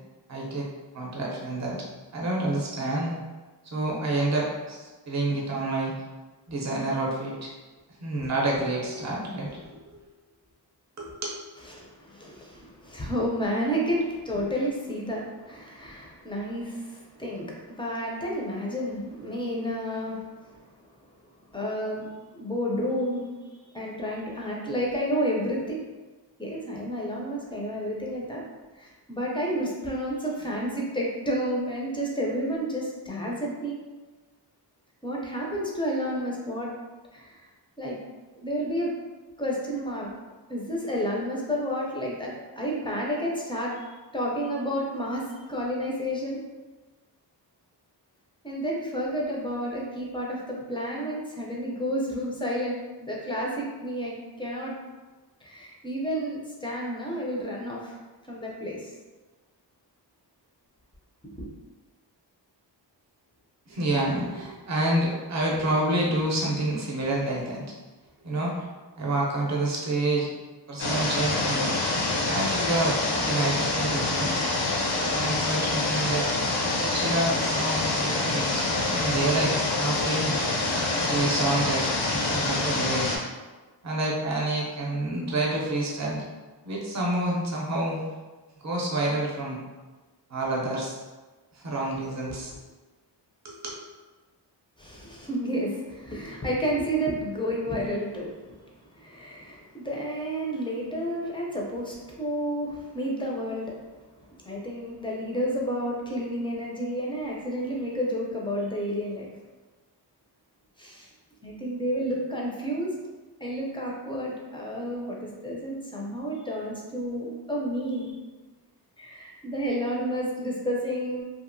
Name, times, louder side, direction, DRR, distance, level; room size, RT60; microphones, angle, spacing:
voice 1, 0.3-0.7 0.9-1.8 2.1-3.2 3.6-5.9 6.5-7.5 8.0-9.6 11.0-11.4 63.7-67.6 68.2-68.7 69.0-70.3 70.7-71.7 72.3-74.4 75.1-76.3 76.8-80.6 81.1-83.1 83.8-86.2 86.6-88.0 88.6-89.6 90.3-91.0 91.5-92.6 93.4-93.7, right 2 dB, 40° right, -3 dB, 0.6 m, -28 dB
voice 2, 11.7-20.2 20.5-20.6 21.5-23.3 23.7-25.8 26.4-28.4 28.7-33.8 35.0-36.7 37.1-37.4 37.8-38.0 38.4-38.9 39.4-40.1 40.5-43.7 44.1-46.4 48.4-54.7 55.4-57.9 58.3-58.9 61.4-61.5 94.8-98.4 98.9-103.8 104.4-109.3 110.8-111.1 111.4-112.9 113.4-118.1 119.0-121.2, equal, 10° left, -3 dB, 0.5 m, -30 dB
sound 1, 70.8-83.2, left 2 dB, 80° left, 0.7 m, -26 dB
2.8 x 2.4 x 2.6 m, 1.2 s
wide cardioid pair, 145°, 43 cm